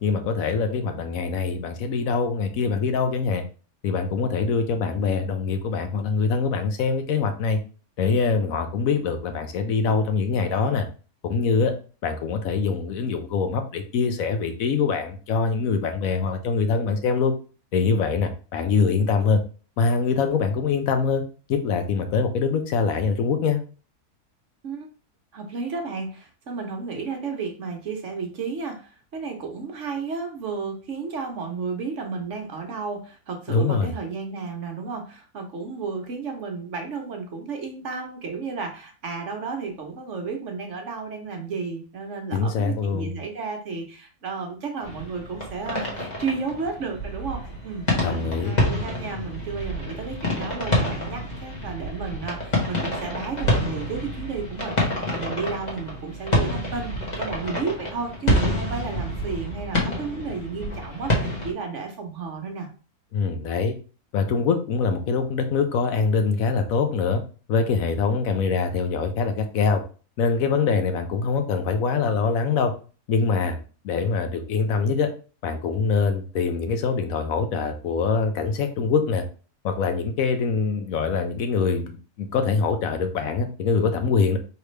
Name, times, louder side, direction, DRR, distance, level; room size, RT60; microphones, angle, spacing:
voice 1, 0.0-3.4 3.8-7.6 8.0-10.8 11.2-11.7 12.0-17.3 17.7-19.4 19.8-21.2 21.5-23.6 33.5-33.9 42.3-43.1 48.0-48.5 63.1-63.7 64.1-67.2 67.5-69.8 70.2-72.7 73.1-73.6 73.8-75.1 75.4-79.2 79.6-84.4, left 5 dB, 65° left, 7 dB, 1.1 m, -24 dB
voice 2, 25.3-62.7, right 4 dB, 55° right, 3 dB, 1.1 m, -33 dB
sound 1, 44.8-61.5, left 1 dB, 30° left, 1.1 m, -27 dB
4.9 x 3.3 x 3.1 m, 0.37 s
omnidirectional pair, 1.7 m